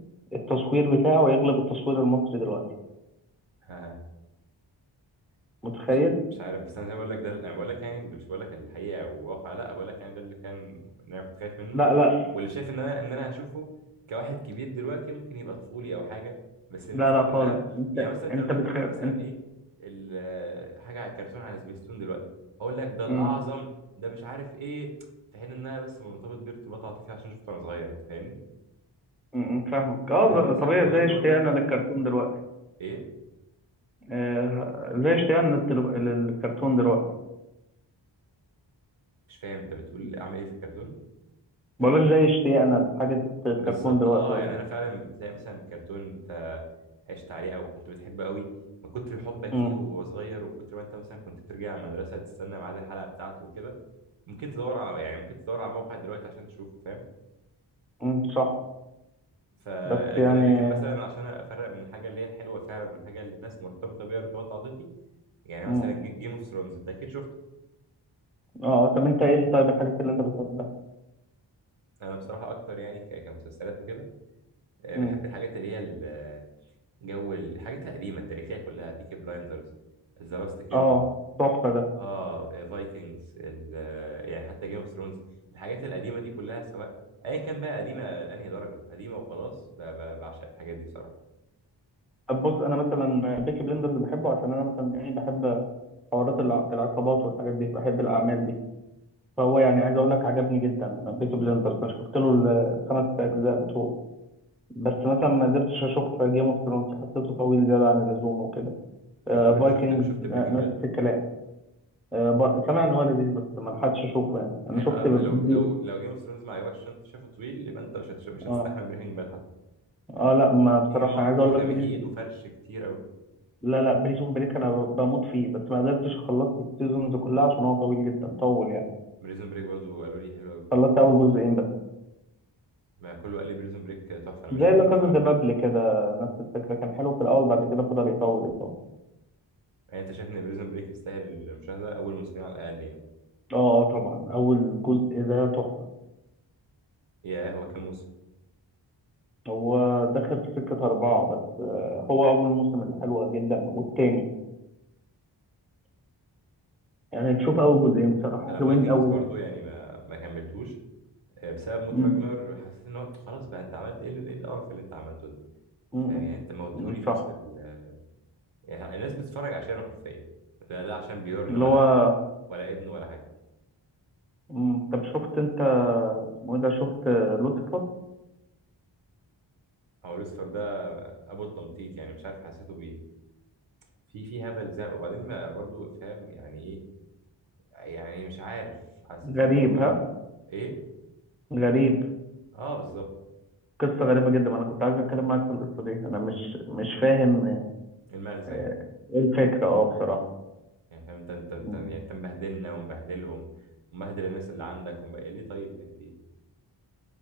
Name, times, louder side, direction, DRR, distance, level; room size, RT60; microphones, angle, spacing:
voice 1, 0.3-2.6 5.6-6.2 11.7-12.3 16.9-19.1 23.1-23.3 29.3-32.3 34.1-37.0 41.8-43.6 43.8-44.4 49.5-49.7 58.0-58.6 59.9-60.8 65.7-65.9 68.6-70.7 75.0-75.1 80.7-81.0 81.4-81.9 92.3-95.6 96.1-98.5 99.4-103.9 104.8-106.9 107.1-108.7 109.3-110.6 111.0-111.2 112.1-115.6 118.5-118.7 120.1-121.9 123.6-126.5 126.8-128.8 130.7-131.7 134.5-138.8 143.5-145.7 149.5-154.2 157.1-159.2 161.9-162.1 165.9-166.2 166.7-167.2 171.5-172.1 174.5-177.8 189.2-190.0 191.5-192.0 193.8-197.6 198.5-198.7 199.1-200.2 201.6-201.8, right 1 dB, ahead, 3 dB, 0.6 m, -23 dB
voice 2, 3.6-4.0 5.9-6.0 6.4-10.8 11.0-11.8 12.3-13.7 14.1-16.3 16.7-17.6 17.9-19.3 19.8-22.2 22.6-23.7 24.0-24.9 25.3-28.4 30.3-31.4 32.8-33.0 39.3-41.0 43.6-46.6 47.1-48.5 48.9-53.7 54.3-57.0 59.6-64.9 65.4-67.2 72.0-74.1 74.8-76.4 77.0-79.6 80.2-81.0 81.7-85.1 85.5-86.9 87.2-91.1 109.5-109.6 110.2-110.7 114.7-119.4 120.9-123.0 129.2-130.6 133.0-135.1 139.9-143.0 147.2-148.0 158.5-160.8 161.4-165.4 166.1-168.0 168.6-170.2 170.7-171.9 172.5-173.2 180.0-183.0 184.1-186.8 187.7-188.8 189.0-189.9 190.5-190.7 192.5-193.1 198.1-198.7 200.9-203.4 203.9-206.1, right 3 dB, 85° right, 3 dB, 0.8 m, -36 dB
3.4 x 2.3 x 4.4 m, 0.92 s
wide cardioid pair, 60°, 46 cm